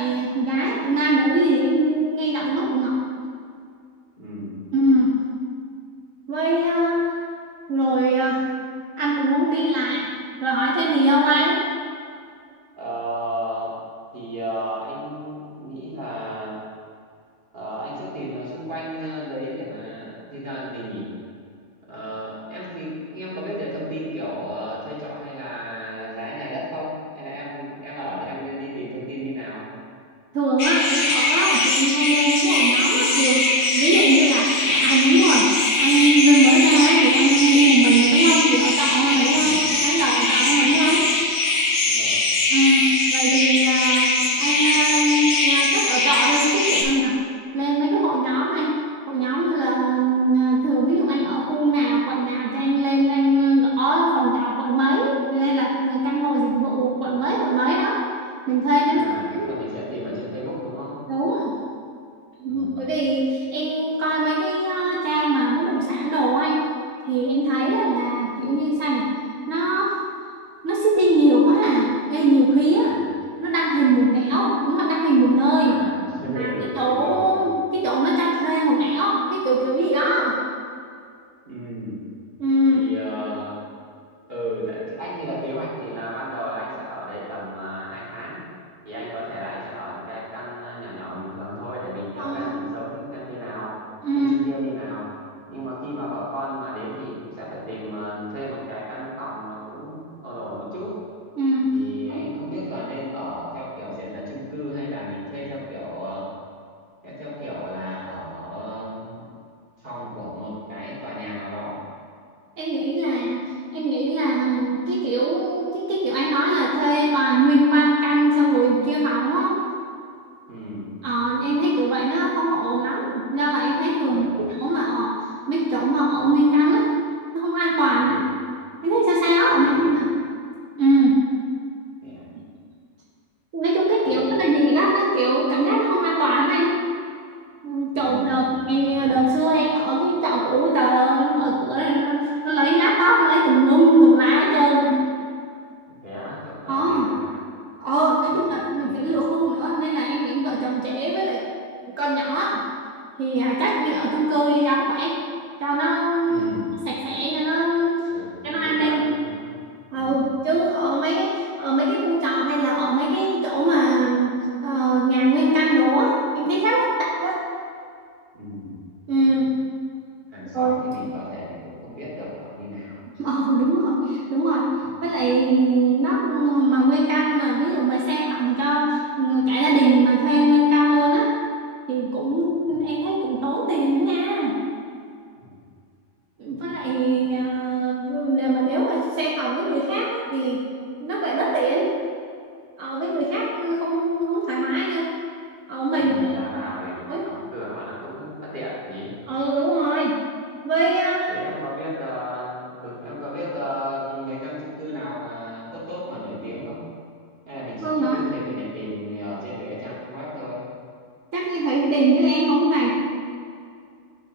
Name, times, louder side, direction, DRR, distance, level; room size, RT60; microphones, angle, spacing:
voice 1, 0.0-3.0 4.7-5.1 6.3-7.0 7.7-8.4 9.0-10.1 10.4-11.6 30.3-35.5 35.8-41.0 42.5-42.8 43.1-47.1 47.5-48.7 49.1-58.0 58.5-59.0 59.3-59.5 61.1-61.5 62.4-66.6 67.1-69.1 69.5-69.9 70.6-73.0 73.4-75.8 76.3-80.4 82.4-82.8 92.2-92.5 94.0-94.3 101.4-101.7 102.3-102.5 112.6-113.4 113.7-119.6 121.0-125.1 125.5-126.9 127.3-128.2 128.8-130.1 130.8-131.2 133.5-136.7 137.6-145.0 146.7-147.1 147.8-151.4 151.9-152.6 153.2-155.1 155.6-156.5 156.8-158.0 158.4-159.0 159.9-164.4 164.6-166.9 167.2-167.4 169.1-169.5 170.5-170.8 173.2-174.7 175.0-181.3 181.9-184.6 186.4-190.6 191.0-191.9 192.8-195.1 195.7-196.3 197.1-197.2 199.3-200.2 200.6-201.2 207.8-208.2 211.3-212.9, right 1 dB, 80° right, -4 dB, 1.2 m, -21 dB
voice 2, 4.2-4.6 12.8-13.7 14.1-16.6 17.5-21.1 21.9-29.7 39.3-39.6 40.5-40.7 41.8-42.2 59.0-61.0 62.5-62.8 72.9-73.1 75.6-77.5 81.4-82.0 82.7-83.6 84.3-88.4 88.9-93.7 94.1-95.1 95.5-100.9 101.7-106.3 107.0-109.3 109.8-111.8 120.5-120.9 124.1-124.5 128.0-128.2 129.5-129.9 132.0-132.3 134.0-134.4 137.9-139.1 146.0-147.4 148.3-149.1 156.3-156.8 158.1-159.6 159.9-160.2 168.3-168.8 169.2-169.5 170.3-173.0 174.8-174.9 182.7-182.8 185.3-185.6 186.5-186.7 187.2-187.3 196.0-197.0 197.2-199.1 201.3-206.9 207.5-210.6, equal, 40° right, -7 dB, 2.0 m, -33 dB
sound 1, 30.6-46.8, left 2 dB, 75° left, 1.3 m, -21 dB
10.0 x 6.1 x 2.7 m, 2.2 s
omnidirectional pair, 1.3 m